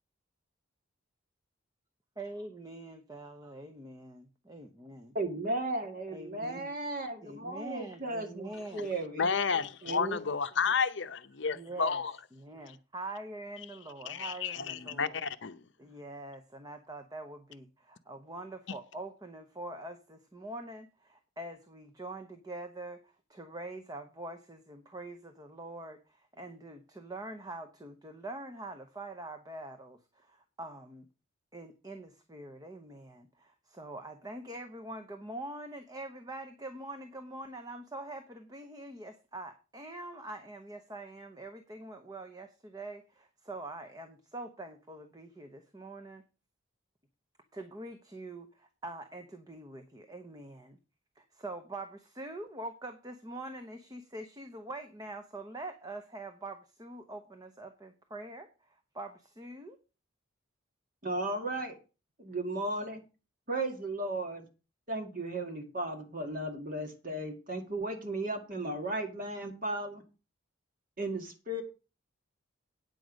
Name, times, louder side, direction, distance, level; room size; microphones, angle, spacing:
voice 1, 2.2-5.2 6.1-6.7 7.2-8.9 11.5-12.0 12.3-15.2 15.8-31.1 31.5-46.2 47.5-50.8 51.2-59.8, right 2 dB, 20° right, 0.8 m, -44 dB
voice 2, 5.1-9.3 9.8-10.2 61.0-61.8 62.2-63.0 63.5-64.5 64.9-70.0 71.0-71.6, right 2 dB, 40° right, 2.1 m, -35 dB
voice 3, 9.2-12.1 14.1-15.6, left 5 dB, 55° left, 0.7 m, -31 dB
9.1 x 7.9 x 5.2 m
head